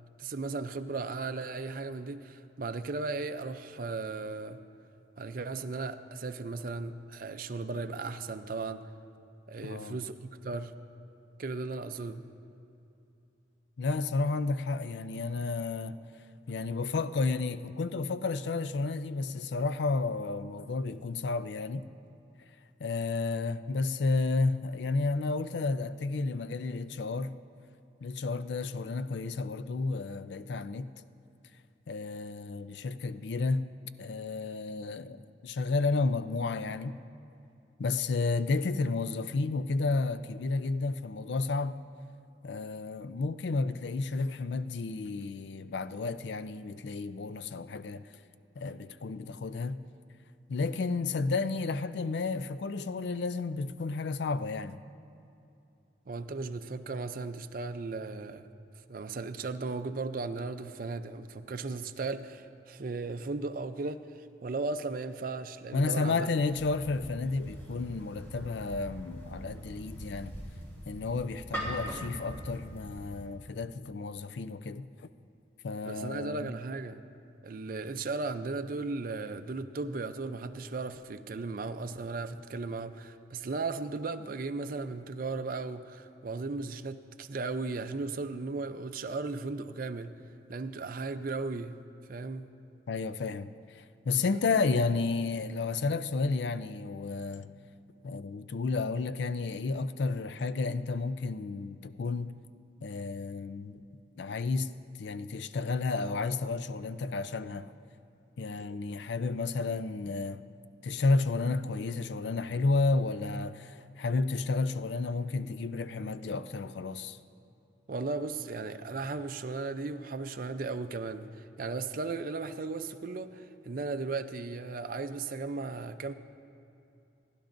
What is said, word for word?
اكتسب مثلا خبره اعلى اي حاجه من دي. بعد كده بقى ايه اروح آه، بعد كده مثلا ان انا اسافر مثلا، آه، الشغل بره يبقى احسن طبعا، آه، اه. فلوسه اكتر كده، ده اللي انا اقصده. لا الصراحة عندك حق، يعني أنا يعني بفكر، يعني كنت بفكر أشتغل الشغلانة دي، بس الصراحة الموضوع بيكون صعب يعني. آه بس آه يعني أنا قلت أتجه لمجال ال اتش ار. ال اتش ار ده شغلانة كويسة برضو، آه لقيتها على النت، آه لشركة كبيرة. آه شغال أنا ومجموعة يعني، بس آه داتا الموظفين وكده كبيرة جدا، فالموضوع صعب. آه، ممكن ما بتلاقيش ربح مادي بعد وقت، يعني بتلاقي بونص أو حاجة آه، بتكون بتاخدها. لكن صدقني إلى حد ما في كل شغل لازم بتكون حاجة صعبة يعني. هو انت مش بتفكر مثلا تشتغل آه، في- مثلا اتش ار ده موجود برضو عندنا برضو في الفنادق، ما بتفكرش مثلا تشتغل في فندق او كده؟ ولا هو اصلا ما ينفعش لان أنا طبعا سمعت إن عندك. اتش ار في الفنادق بيكون مرتبها على قد الإيد يعني، إن هو بيحتاجوه أرشيف أكتر ما في داتا الموظفين وكده. ف بس انا عايز اقول لك على حاجه، الاتش ار عندنا دول دول التوب يعتبر، محدش بيعرف يتكلم معاهم اصلا ولا يعرف يتكلم معاهم. بس اللي انا اعرف ان دول بقى بيبقى جايين مثلا من تجاره بقى و- واخدين بوزيشنات كتير قوي عشان يوصلوا ان هم يبقوا اتش ار لفندق كامل، لان بتبقى حاجه كبيره قوي، فاهم؟ أيوه فاهم. بس أنت يعني لو هسألك سؤال يعني، وتقول اقول لك يعني ايه اكتر حاجة انت ممكن تكون آم، عايز يعني تشتغلها او عايز تغير شغلانتك عشانها، يعني حابب مثلا آه، تشتغل شغلانة كويسة، شغلانة حلوة، ولا حابب تشتغل شغلانة ممكن تجيب ربح مادي اكتر وخلاص؟ والله بص، يعني انا حابب الشغلانه دي وحابب الشغلانه دي قوي كمان. يعني بس اللي انا اللي أنا محتاجه بس كله ان انا دلوقتي عايز بس اجمع كام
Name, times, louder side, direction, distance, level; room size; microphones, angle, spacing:
voice 1, 0.2-4.6 5.2-8.8 9.5-10.7 11.4-12.3 56.1-58.5 58.9-64.0 64.4-66.3 75.9-77.0 77.4-90.1 90.5-91.8 92.1-92.5 117.9-126.1, right 3 dB, 50° right, 0.5 m, -36 dB
voice 2, 9.6-10.0 13.8-16.0 16.5-21.9 22.8-27.4 28.0-30.9 31.9-33.7 34.0-37.0 37.8-41.8 42.4-48.0 48.6-49.8 50.5-54.8 65.7-70.3 70.9-75.1 75.6-76.5 92.9-97.5 98.0-102.4 102.8-103.8 104.2-107.7 108.4-110.4 110.8-117.2, left 3 dB, 70° left, 0.4 m, -32 dB
sound 1, 66.5-73.3, equal, 10° left, 2.7 m, -42 dB
27.5 x 11.5 x 2.6 m
head